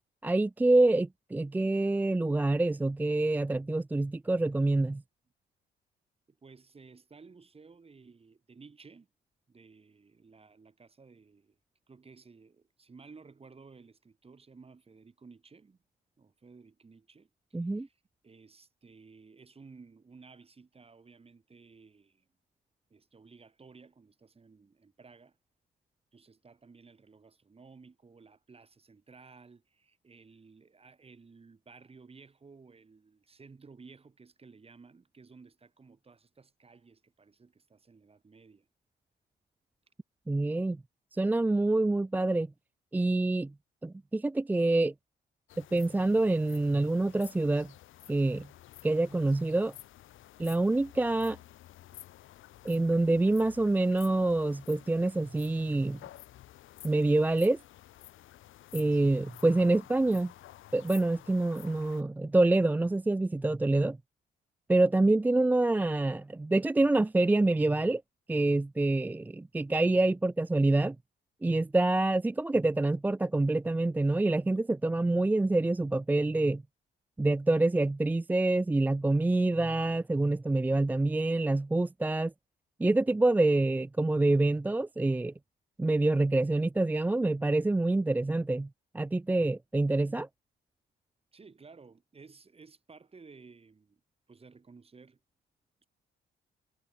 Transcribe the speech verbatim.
¿Ahí qué, qué qué lugares o qué atractivos turísticos recomiendas? Pues eh, está el museo de, de Nietzsche, de la, la casa de, creo que se- si mal no recuerdo, el escritor se llama Federico Nietzsche o Friedrich Nietzsche. Ujú. Este, es un- una visita obviamente este, obligatoria cuando estás en, en Praga. Pues está también el reloj astronómico, la plaza central, el, el barrio viejo, el centro viejo, que es que le llaman, que es donde está como todas estas calles que parece que estás en la Edad Media. Ok, suena muy, muy padre. Y fíjate que pensando en alguna otra ciudad que, que haya conocido, la única en donde vi más o menos cuestiones así medievales, eh, pues en España. Pe- Bueno, es que no, no, Toledo, no sé si has visitado Toledo, pero también tiene una, de hecho tiene una feria medieval que, este, que caía ahí por casualidad y está así como que te transporta completamente, ¿no? Y la gente se toma muy en serio su papel de, de actores y actrices y la comida, según esto medieval también, las justas y este tipo de, como de eventos eh, medio recreacionistas, digamos, me parece muy interesante. ¿A ti te, te interesa? Sí, claro, es, es parte de, pues, de reconocer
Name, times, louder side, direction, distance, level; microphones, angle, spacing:
voice 1, 0.2-5.0 17.5-17.9 40.3-40.8 41.1-42.5 42.9-43.5 43.8-44.9 45.6-47.7 48.1-48.5 48.8-49.7 50.4-51.4 52.6-56.0 56.8-57.6 58.7-60.3 60.7-64.0 64.7-68.0 68.3-71.0 71.4-76.6 77.2-82.3 82.8-85.3 85.8-88.7 88.9-90.3, right 2 dB, 10° right, 0.3 m, -26 dB
voice 2, 6.3-9.1 9.5-11.6 11.9-15.8 16.2-18.0 18.2-22.3 22.9-25.4 26.1-38.7 91.3-94.0 94.3-95.2, right 4 dB, 30° right, 3.0 m, -55 dB
sound 1, 45.5-62.0, left 13 dB, 80° left, 6.5 m, -52 dB
cardioid pair, 90°, 20 cm